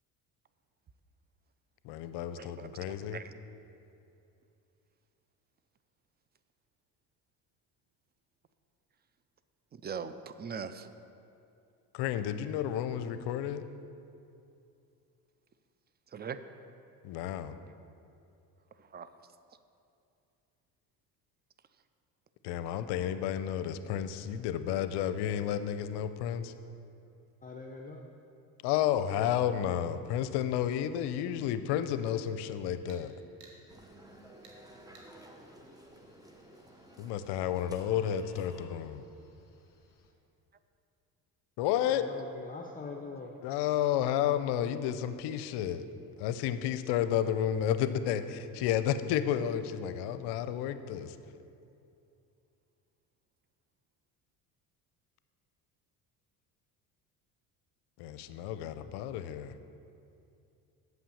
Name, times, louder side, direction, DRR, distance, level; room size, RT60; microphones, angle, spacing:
voice 1, 1.8-3.2 11.9-13.6 17.0-17.6 22.4-26.5 28.6-33.1 37.0-39.0 41.6-42.1 43.4-45.8 46.2-51.2 58.0-59.5, left 10 dB, 70° left, 12 dB, 0.6 m, -31 dB
voice 2, 2.4-3.2 9.7-10.9 16.1-16.4 18.9-19.1, right 6 dB, 25° right, 12 dB, 0.4 m, -41 dB
voice 3, 27.4-28.1 41.9-43.4, left 3 dB, 20° left, 0 dB, 0.8 m, -43 dB
sound 1, 28.5-28.6 32.9-33.0 33.4-33.6 34.4-34.6 34.9-35.1, right 4 dB, 85° right, 1.5 m, -55 dB
Telephone, 33.7-40.1, left 1 dB, 45° left, 1.4 m, -57 dB
sound 2, 33.7-38.7, right 1 dB, 10° right, 1.0 m, -54 dB
7.7 x 5.7 x 7.1 m, 2.6 s
supercardioid pair, 75°, 43 cm